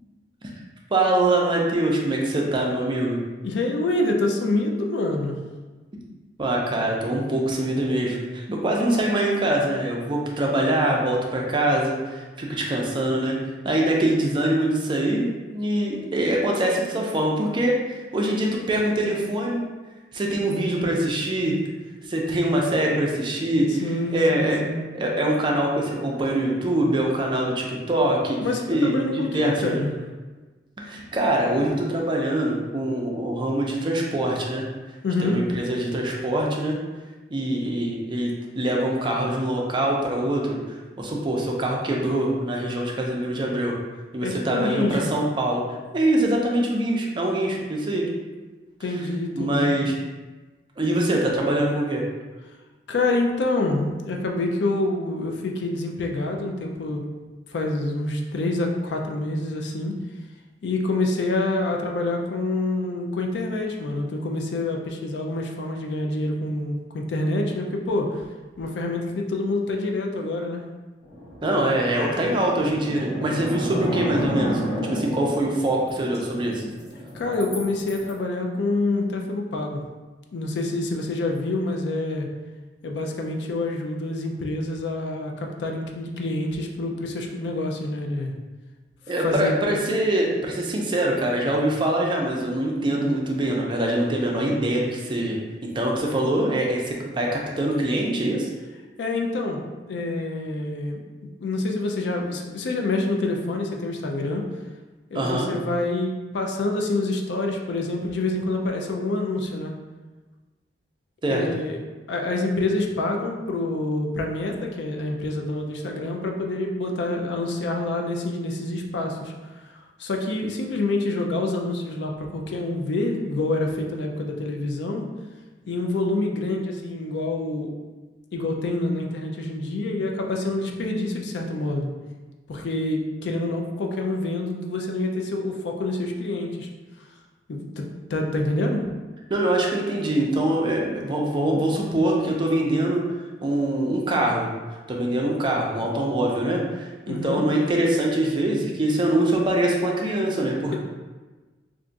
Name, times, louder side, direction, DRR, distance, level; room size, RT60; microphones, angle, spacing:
voice 1, 0.9-3.2 6.4-13.4 13.6-15.3 15.5-19.6 20.1-21.6 22.0-23.8 24.1-24.6 24.9-28.4 28.7-29.8 30.8-34.7 35.2-36.7 37.3-40.6 41.0-43.7 44.1-45.6 45.9-48.1 49.3-49.9 50.8-52.0 71.4-74.6 74.9-76.7 89.1-98.5 105.1-105.5 111.2-111.5 139.3-144.5 144.9-150.8, right 1 dB, 25° right, -1 dB, 0.4 m, -24 dB
voice 2, 3.4-5.4 23.7-24.8 28.4-29.9 35.0-35.4 44.2-45.1 48.8-49.8 52.9-57.1 57.5-60.0 60.6-68.2 68.6-70.7 77.1-79.8 80.3-82.3 82.8-88.3 89.2-89.5 99.0-99.6 99.9-101.0 101.4-104.5 105.1-109.7 111.3-111.8 112.1-119.7 120.0-125.1 125.7-127.7 128.3-131.9 132.5-136.7 137.5-138.9 147.1-147.5 150.7-150.8, left 2 dB, 65° left, 2 dB, 0.4 m, -27 dB
sound 1, 71.0-78.1, equal, 35° left, 1.1 m, -31 dB
2.5 x 2.3 x 3.8 m, 1.3 s
head